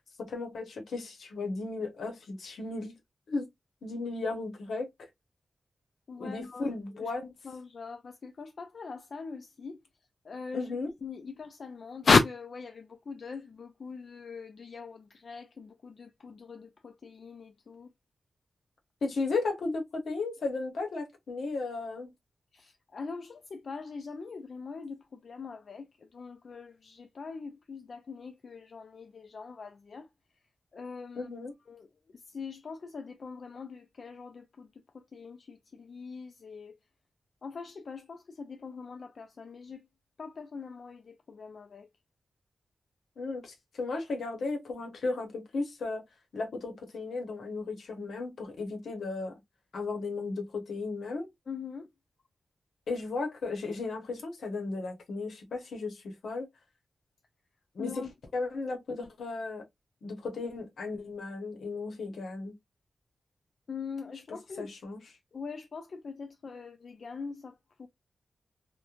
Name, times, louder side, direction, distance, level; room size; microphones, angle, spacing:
voice 1, 0.2-2.9 3.3-3.5 3.8-4.9 6.2-7.3 10.5-10.9 19.0-22.1 31.2-31.5 43.2-46.0 46.3-49.4 49.7-51.3 52.9-56.5 57.7-58.0 58.3-59.6 60.0-62.5 64.3-65.0, left 3 dB, 85° left, 0.8 m, -35 dB
voice 2, 6.1-6.7 7.0-7.1 7.4-9.8 10.2-10.7 11.0-17.9 22.5-30.1 30.7-31.3 31.7-31.9 32.1-36.7 37.4-39.9 40.2-41.9 51.5-51.9 57.8-58.1 63.7-64.7 65.3-67.9, left 4 dB, 65° left, 0.3 m, -37 dB
2.9 x 2.1 x 2.3 m
cardioid pair, 70°, 0 cm